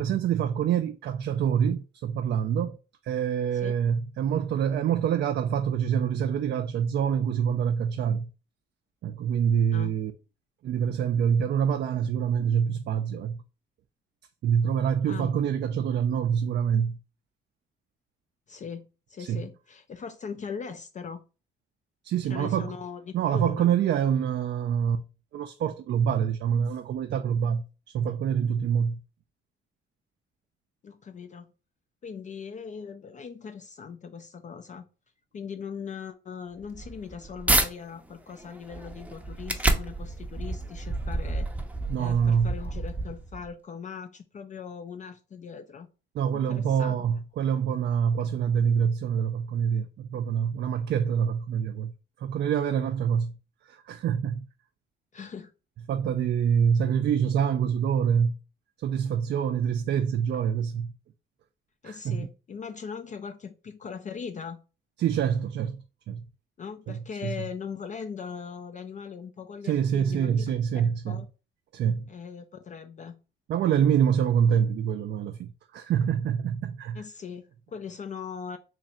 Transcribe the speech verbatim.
La presenza di falconieri cacciatori, sto parlando, è, sì. è, molto, è molto legata al fatto che ci siano riserve di caccia e zone in cui si può andare a cacciare. Ecco, quindi, ah. quindi per esempio in pianura padana sicuramente c'è più spazio, ecco. Quindi troverai più ah. falconieri cacciatori al nord sicuramente. Sì, sì, sì. sì. E forse anche all'estero. Sì, sì, ma la, fal no, la falconeria è, un, è uno sport globale, diciamo, è una comunità globale. Ci sono falconieri in tutto il mondo. Ho capito. Quindi è, è interessante questa cosa. Quindi non, uh, non si limita solo magari a qualcosa a livello di ecoturistico, nei posti turistici, a fare, no, eh, no, per no. fare un giretto al falco, ma c'è proprio un'arte dietro. No, quello è un po', quello è un po' una, quasi una denigrazione della falconeria, è proprio una, una macchietta della falconeria. Quella. Falconeria vera è un'altra cosa. È fatta di sacrificio, sangue, sudore, soddisfazioni, tristezze, gioie. Questo. Eh sì, immagino anche qualche piccola ferita. Sì, certo, certo, certo. No? Perché sì, sì. non volendo gli animali un po' con gli sì, sì, sì, sì, sì, ecco, sì. Eh, potrebbe. Ma quello è il minimo, siamo contenti di quello noi alla fine. Eh sì, quelli sono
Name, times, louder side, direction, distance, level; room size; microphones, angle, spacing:
voice 1, 0.0-2.8 3.0-8.3 9.0-10.1 10.6-13.4 14.4-17.0 19.3-19.4 22.0-22.7 23.1-25.0 25.3-27.6 27.9-29.0 41.9-42.5 46.2-51.9 52.2-53.3 53.7-54.5 55.9-58.4 58.8-60.9 61.8-62.3 65.0-66.2 66.9-67.3 69.6-71.2 71.7-72.0 73.5-77.0, right 8 dB, 60° right, 0.4 m, -26 dB
voice 2, 18.5-21.2 22.3-23.8 30.8-31.5 32.0-34.9 35.3-41.5 41.9-45.9 46.3-47.0 55.1-55.5 61.8-64.6 66.6-70.5 71.1-71.3 72.1-73.2 73.6-73.8 76.9-78.6, left 6 dB, 40° left, 0.4 m, -40 dB
sound 1, 36.6-37.7 38.2-43.5, right 2 dB, 5° right, 0.6 m, -29 dB
3.2 x 2.5 x 4.2 m
cardioid pair, 90°, 20 cm